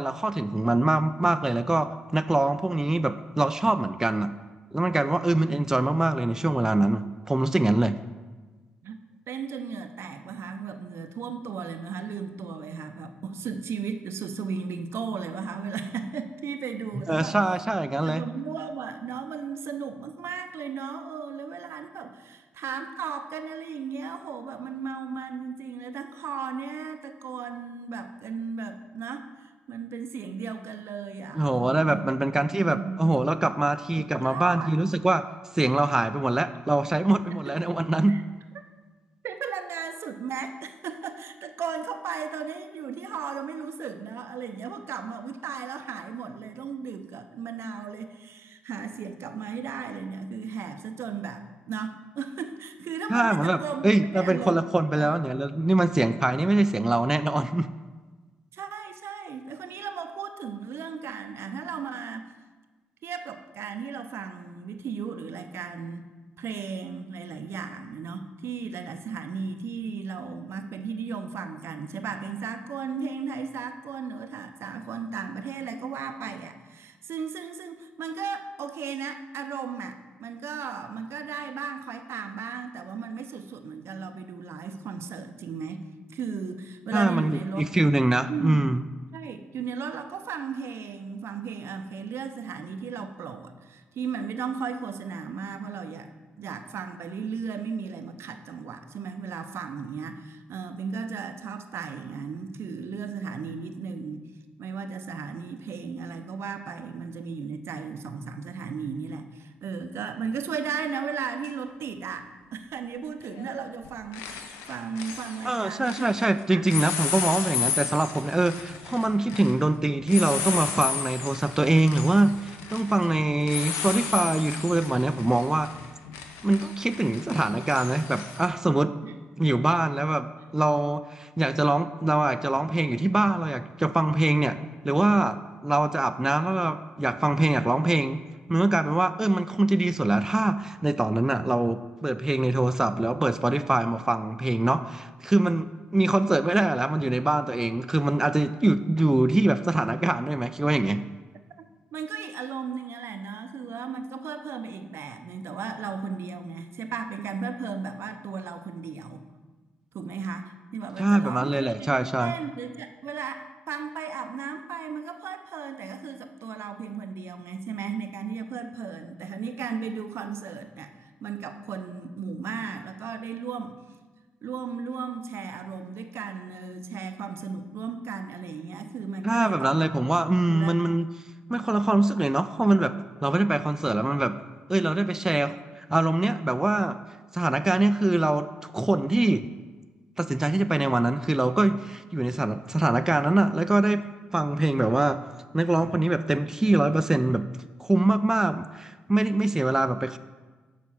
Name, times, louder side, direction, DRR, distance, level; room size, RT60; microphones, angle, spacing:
voice 1, 0.0-4.3 4.7-8.0 17.1-18.3 31.3-35.3 35.5-38.2 53.1-57.7 86.9-88.8 115.4-125.7 126.4-129.0 129.4-138.2 138.5-151.0 161.0-162.3 179.2-181.1 181.5-184.4 184.7-187.0 187.3-189.5 190.2-194.1 194.3-195.2 195.5-197.5 197.8-200.2, right 2 dB, 10° right, 11 dB, 0.3 m, -24 dB
voice 2, 9.3-17.4 18.1-33.1 34.0-34.7 37.5-37.6 38.1-38.2 39.2-54.5 55.0-55.1 58.5-62.2 63.0-66.1 66.4-87.7 88.3-88.7 89.1-96.1 96.4-104.3 104.6-116.1 116.5-116.7 129.0-129.2 151.6-151.7 151.9-159.2 159.9-173.8 174.4-180.2 180.5-180.7, right 6 dB, 70° right, 8 dB, 0.5 m, -35 dB
sound 1, 111.4-111.5 113.3-113.6 113.8-116.3 116.7-128.5, left 7 dB, 90° left, 0.5 m, -33 dB
6.3 x 4.1 x 5.5 m, 1.3 s
hypercardioid pair, 45°, 5 cm